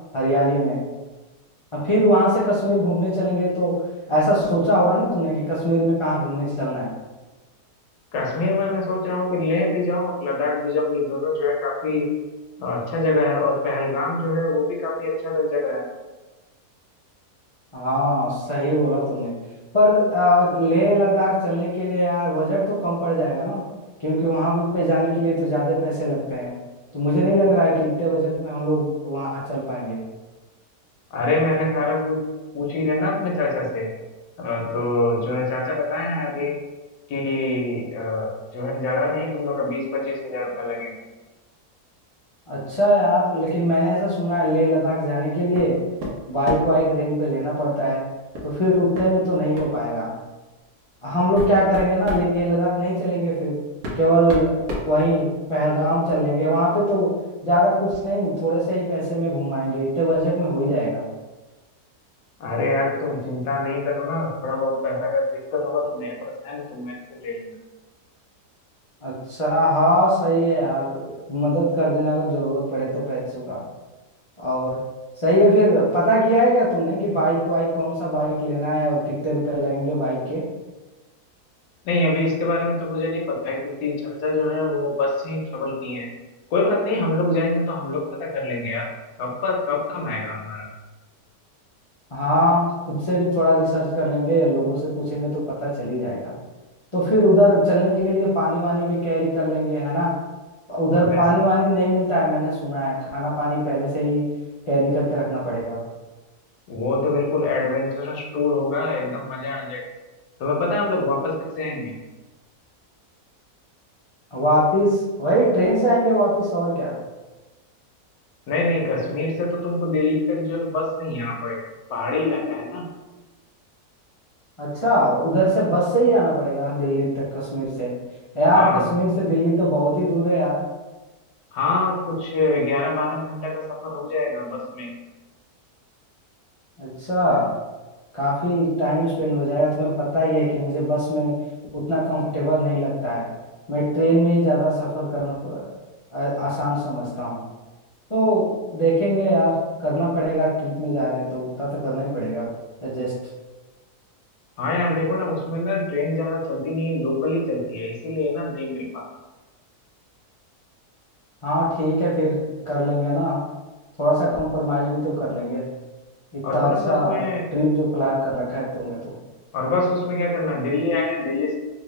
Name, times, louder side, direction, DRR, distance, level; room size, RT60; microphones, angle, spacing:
voice 1, 0.1-0.8 1.7-3.8 4.1-6.9 17.7-19.3 19.7-23.6 24.0-26.6 26.9-30.0 42.5-45.8 46.3-48.0 48.4-50.2 51.0-53.6 53.9-57.1 57.4-61.0 69.0-73.6 74.4-74.8 75.2-80.4 92.1-96.3 96.9-100.2 100.7-104.3 104.7-105.8 114.3-117.0 124.6-127.9 128.3-130.6 136.8-137.5 138.1-141.4 141.7-143.3 143.7-145.6 146.1-147.4 148.1-152.5 152.8-153.1 161.4-162.4 162.7-163.5 164.0-165.6 166.3-169.1, equal, 40° left, -9 dB, 0.4 m, -21 dB
voice 2, 8.1-12.0 12.6-15.8 31.1-32.2 32.5-33.9 34.4-36.6 37.1-40.9 62.4-67.5 81.8-86.1 86.5-88.9 89.2-90.7 101.1-101.3 106.7-109.8 110.4-111.9 118.5-122.8 128.5-128.9 131.5-133.5 133.8-134.9 154.6-159.0 166.4-167.5 169.5-171.6, left 2 dB, 85° left, -2 dB, 1.3 m, -24 dB
sound 1, 45.5-45.7 46.0-46.8 48.3-48.5 48.9-49.1 49.5-49.8 50.6-50.7 51.2-52.3 53.3-53.4 53.8-55.6, left 1 dB, 70° right, 1.2 m, -31 dB
3.7 x 2.5 x 3.1 m, 1.1 s
omnidirectional pair, 1.7 m